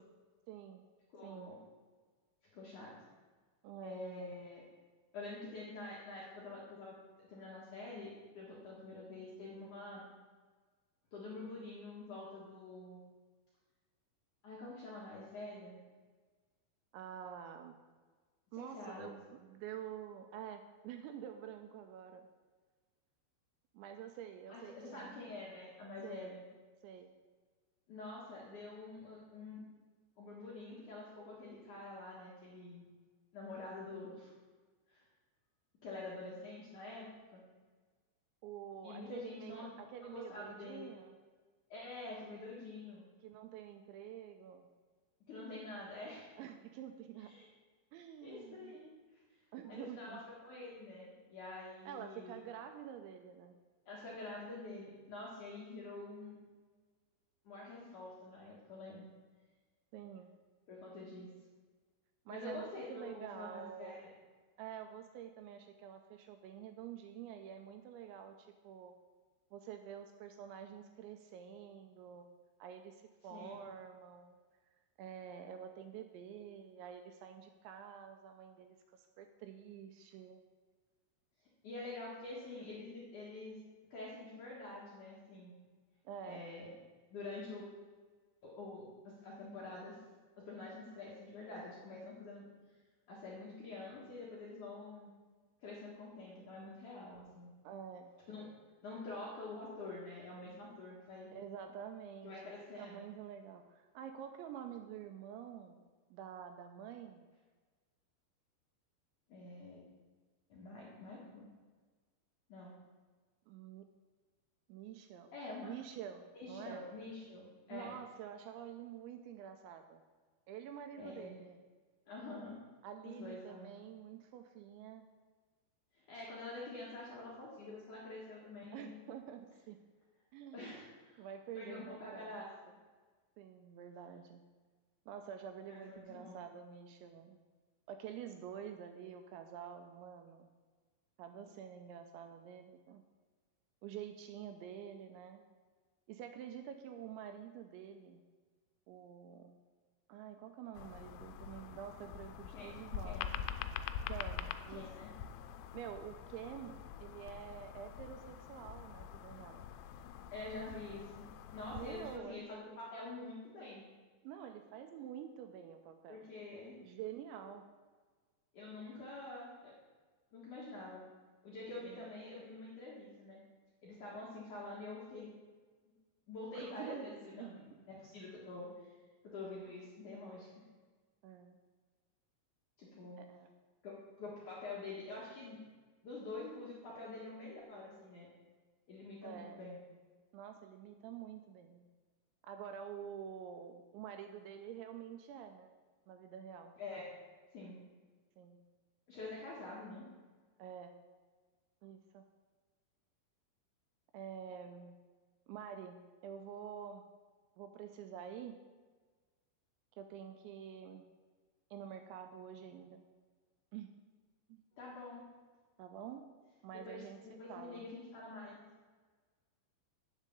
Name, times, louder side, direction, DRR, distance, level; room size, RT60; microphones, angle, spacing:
voice 1, 0.5-0.8 1.2-1.5 3.6-4.0 16.9-17.8 18.5-22.3 23.7-25.2 26.0-26.4 26.8-27.1 38.4-41.2 43.2-44.7 46.4-47.3 47.9-48.8 49.5-50.2 51.9-53.5 59.9-60.3 62.3-64.1 64.6-69.0 69.5-72.3 72.6-74.4 75.0-80.4 86.1-86.4 97.6-98.1 101.3-102.3 102.8-105.8 106.1-107.2 113.5-113.8 114.7-115.3 115.6-116.8 117.7-120.0 120.5-121.6 122.8-125.1 128.7-129.8 130.3-130.8 131.2-132.7 133.4-134.4 135.1-137.4 137.9-140.5 141.2-143.0 143.8-145.4 146.1-148.2 148.9-149.6 150.1-153.3 154.1-154.8 155.7-159.6 161.7-162.4 164.2-166.3 166.8-167.7 171.8-172.0 176.6-177.1 177.4-177.6 181.2-181.6 183.2-183.5 189.2-189.6 190.3-191.8 192.4-195.7 196.1-196.7 198.4-198.6 200.6-201.0 201.8-202.3 204.1-205.0 205.5-207.1 207.6-208.6 210.0-211.1 211.7-213.0 213.7-213.9 214.5-214.6 215.8-216.2 216.6-217.8, right 9 dB, 85° right, 6 dB, 2.7 m, -48 dB
voice 2, 1.1-1.6 2.5-2.9 3.8-4.6 5.1-10.0 11.1-13.0 14.4-15.8 18.6-19.1 24.5-26.4 27.9-29.6 30.2-32.8 33.3-34.3 34.9-35.1 35.8-37.4 38.8-41.0 41.7-43.0 45.3-46.3 47.2-47.5 48.2-49.2 49.6-52.4 53.9-56.4 57.4-59.1 60.7-61.3 62.3-64.1 73.3-73.6 81.6-83.6 83.9-85.5 86.2-86.7 87.1-87.6 88.4-90.0 90.4-92.5 93.1-95.1 95.6-97.5 98.3-98.5 98.8-101.3 102.2-103.0 109.3-109.8 110.5-111.5 112.5-112.7 115.3-115.7 116.3-117.9 121.0-121.4 122.1-122.6 123.0-123.7 125.9-129.0 130.5-131.3 131.6-132.5 135.7-136.4 152.5-152.7 153.0-153.3 154.7-155.1 160.3-161.2 161.5-163.8 166.1-166.8 168.5-169.7 170.3-171.0 171.4-173.4 173.8-175.3 176.3-178.9 179.2-180.5 182.8-183.2 183.8-185.6 186.0-188.3 188.9-189.8 196.8-197.1 197.5-197.8 199.1-200.1 214.8-215.3 216.9-218.6, left 2 dB, 65° left, -5 dB, 2.0 m, -47 dB
sound 1, 150.7-162.2, left 9 dB, 85° left, 3.1 m, -45 dB
8.3 x 7.4 x 6.7 m, 1.4 s
omnidirectional pair, 5.6 m